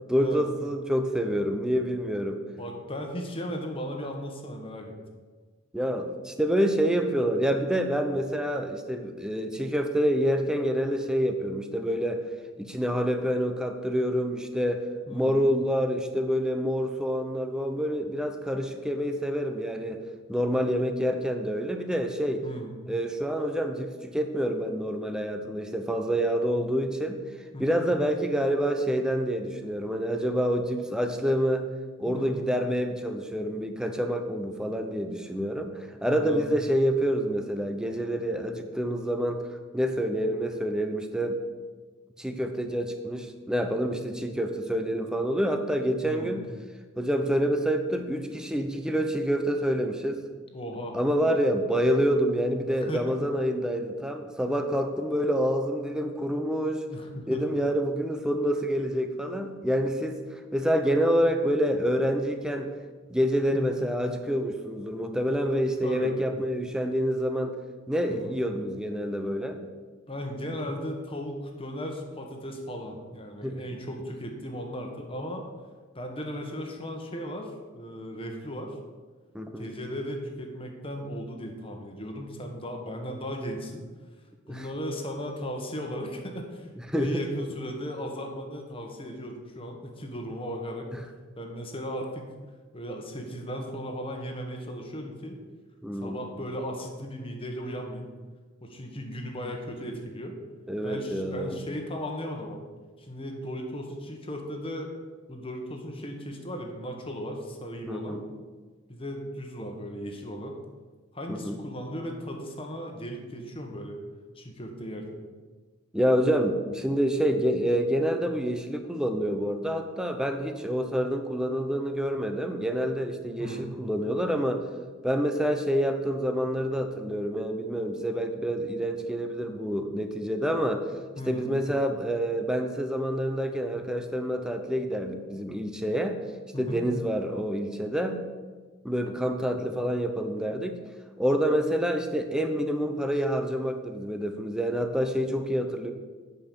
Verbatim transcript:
Doritos'u çok seviyorum. Niye bilmiyorum. Bak ben hiç yemedim. Bana bir anlatsana, merak ettim. Ya işte böyle şey yapıyorlar. Ya bir de ben mesela işte e, çiğ köfte yerken genelde şey yapıyorum. İşte böyle içine jalapeno kattırıyorum. İşte Hmm. marullar, işte böyle mor soğanlar falan, böyle biraz karışık yemeyi severim. Yani normal yemek yerken de öyle. Bir de şey, Hmm. e, şu an hocam cips tüketmiyorum ben normal hayatımda, işte fazla yağda olduğu için. Hı Biraz hı. da belki galiba şeyden diye düşünüyorum. Hani acaba o cips açlığımı orada Hmm. gidermeye mi çalışıyorum? Bir kaçamak mı bu falan diye düşünüyorum. Arada biz de Anladım. şey yapıyoruz mesela, geceleri acıktığımız zaman ne söyleyelim ne söyleyelim, işte çiğ köfteci açıkmış, ne yapalım işte çiğ köfte söyleyelim falan oluyor. Hatta geçen gün Hmm. hocam söylemesi ayıptır, üç kişi iki kilo çiğ köfte söylemişiz. Oha. Ama var ya bayılıyordum yani, bir de Ramazan ayındaydı tam. Sabah kalktım böyle ağzım dilim kurumuş. Dedim yani bugünün sonu nasıl gelecek falan. Yani siz mesela genel olarak böyle öğrenciyken geceleri mesela acıkıyormuşsunuzdur muhtemelen ve işte yemek Tabii. yapmaya üşendiğiniz zaman ne Hı hı. yiyordunuz genelde böyle? Ben genelde tavuk, döner, patates falan. Yani en çok tükettiğim onlardı. Ama bende de mesela şu an şey var. E, reflü var. Hı hı. Geceleri tüketmekten oldu diye tahmin ediyorum. Sen daha benden daha gençsin. Bunları sana tavsiye olarak en yakın sürede azaltmanı tavsiye ediyorum şu anki durumuma bakarak. Ben mesela artık böyle sekizden sonra falan yememeye çalışıyorum ki sabah Hmm. böyle asitli bir mideyle uyanmayayım. O çünkü günü baya kötü etkiliyor. Ben Evet ş- ben ya. şeyi tam anlayamadım ama. Şimdi Doritos'lu çiğ köftede bu Doritos'un şey çeşidi var ya, bir Nacholu var, sarı Hı gibi olan. hı. Bir de düz var, böyle yeşil olan. Hı Hangisi hı. kullanılıyor ve tadı sana gelip geçiyor mu böyle çiğ köfte yerken? Ya hocam şimdi şey, ge- e, genelde bu yeşili kullanılıyor bu arada. Hatta ben hiç o sarının kullanıldığını görmedim. Genelde işte yeşil Hmm. kullanıyorlar ama ben mesela şey yaptığım zamanları da hatırlıyorum. Yani bilmiyorum, size belki biraz iğrenç gelebilir bu neticede ama işte biz Hmm. mesela, e, ben lise zamanlarındayken arkadaşlarımla tatile giderdik bizim ilçeye. Hı İşte hı. deniz var o ilçede. Böyle bir kamp tatili falan yapalım derdik. Orada mesela işte en minimum parayı harcamaktı bizim hedefimiz. Yani hatta şeyi çok iyi hatırlıyorum.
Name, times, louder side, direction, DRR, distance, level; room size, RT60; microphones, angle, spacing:
voice 1, 0.1-2.4 5.7-12.2 12.6-20.0 20.3-22.4 22.9-27.2 27.6-31.7 32.0-39.5 39.7-41.4 42.2-46.5 47.0-50.2 50.9-56.9 57.3-60.2 60.5-62.7 63.1-67.5 67.9-69.6 73.4-73.6 79.3-79.7 84.5-84.7 86.8-87.2 90.9-91.0 95.8-96.3 100.7-101.7 107.9-108.2 111.3-111.6 115.9-124.7 125.0-130.9 131.3-136.2 136.6-138.3 138.8-140.8 141.2-145.9, equal, 5° right, 6 dB, 0.8 m, -27 dB
voice 2, 2.6-4.9 15.1-15.4 22.4-22.7 27.5-27.8 32.1-32.4 36.1-36.4 46.0-46.3 50.5-51.0 52.7-53.0 56.9-57.4 63.5-63.7 65.8-66.1 68.1-68.3 70.1-75.4 75.9-78.8 79.6-83.8 84.5-90.9 91.4-92.3 92.7-95.4 96.0-98.1 98.6-100.3 100.8-102.6 103.0-104.9 105.3-108.2 108.9-110.6 111.1-114.0 114.3-115.2 123.4-123.7 131.2-131.5 136.5-136.8, equal, 25° left, 3 dB, 1.5 m, -36 dB
10.5 x 5.5 x 8.5 m, 1.4 s
head